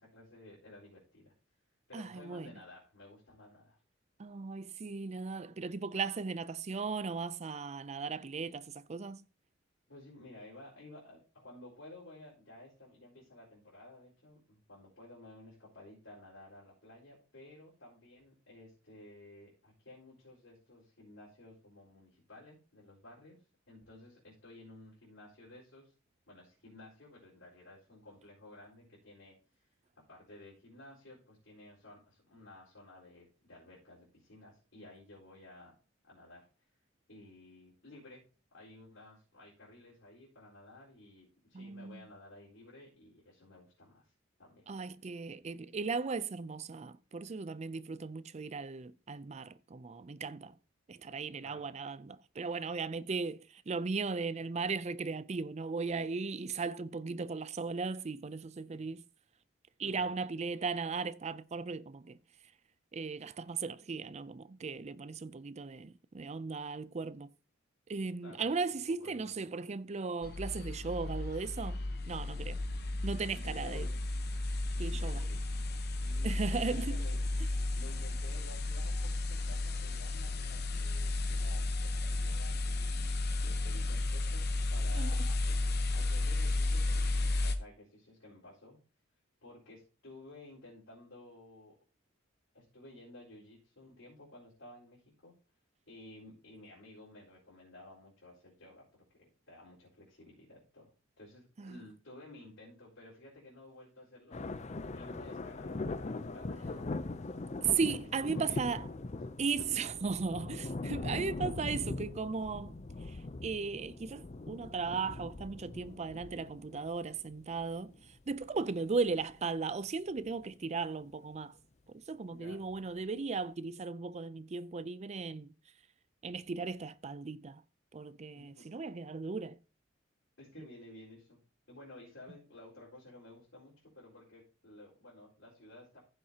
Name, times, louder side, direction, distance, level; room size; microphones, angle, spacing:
voice 1, 0.0-1.3 1.9-3.8 9.9-25.9 26.3-29.4 30.1-35.7 36.1-36.5 37.1-38.2 38.5-44.1 44.4-44.7 51.4-51.7 58.7-58.8 59.8-60.1 68.2-69.5 73.3-74.0 74.8-75.4 76.0-77.5 77.8-83.0 83.4-88.8 89.4-91.7 92.5-95.4 95.9-98.8 99.2-100.9 101.2-104.7 104.9-107.7 108.2-108.8 109.7-109.8 118.5-118.8 122.3-122.6 128.3-128.8 130.4-131.4 131.7-136.0, left 1 dB, 75° left, 4.3 m, -54 dB
voice 2, 1.9-2.5 4.2-9.2 41.5-42.0 44.7-50.6 50.9-59.0 59.8-62.2 62.9-67.3 67.9-71.8 72.1-72.6 73.0-73.9 74.8-75.2 76.2-77.0 85.0-85.1 101.6-101.8 107.8-108.9 109.4-112.7 113.1-117.9 118.3-121.5 122.1-125.5 126.2-127.6 127.9-129.6, right 4 dB, 35° right, 0.4 m, -37 dB
sound 1, 70.2-87.5, left 2 dB, 55° left, 1.0 m, -33 dB
sound 2, 104.3-118.5 119.0-119.3 120.2-120.4 121.2-121.3 122.7-122.8, left 2 dB, 35° left, 0.5 m, -41 dB
15.0 x 7.1 x 2.9 m
head